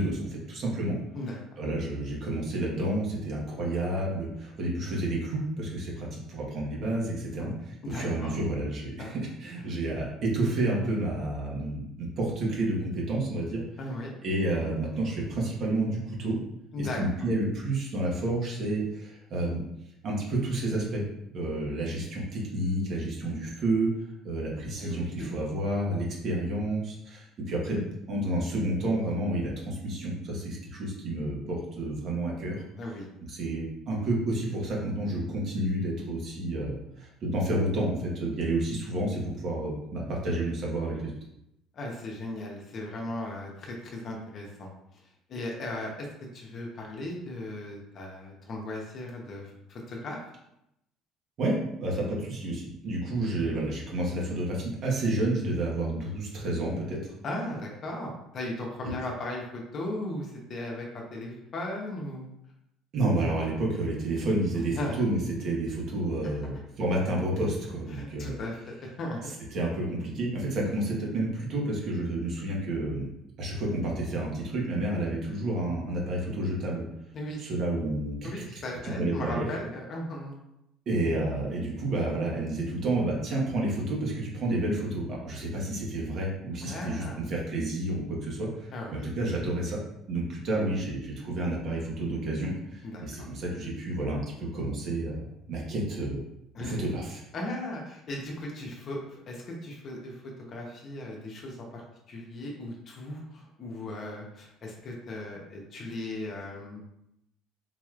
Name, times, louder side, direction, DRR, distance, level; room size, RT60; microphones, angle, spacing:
voice 1, 0.0-1.0 1.6-7.5 7.9-13.6 14.2-16.4 16.8-19.6 20.0-21.0 21.3-23.9 24.2-32.6 33.3-41.1 51.4-57.0 62.9-68.4 69.5-73.1 73.4-76.8 77.4-78.6 79.0-79.5 80.8-89.8 90.1-96.2 96.6-97.2, right 1 dB, 50° right, -3 dB, 1.3 m, -30 dB
voice 2, 7.8-8.3 9.0-9.2 13.8-14.1 16.7-17.0 24.8-25.3 32.8-33.1 41.7-45.0 45.3-46.1 46.3-50.2 57.2-62.3 64.7-65.0 66.2-66.3 67.9-69.3 77.1-77.4 78.2-80.4 86.5-87.2 88.7-89.1 92.8-93.3 96.5-96.8 97.3-106.8, left 1 dB, 45° left, 0 dB, 0.9 m, -37 dB
4.0 x 3.0 x 2.5 m, 0.83 s
supercardioid pair, 100°, 0 cm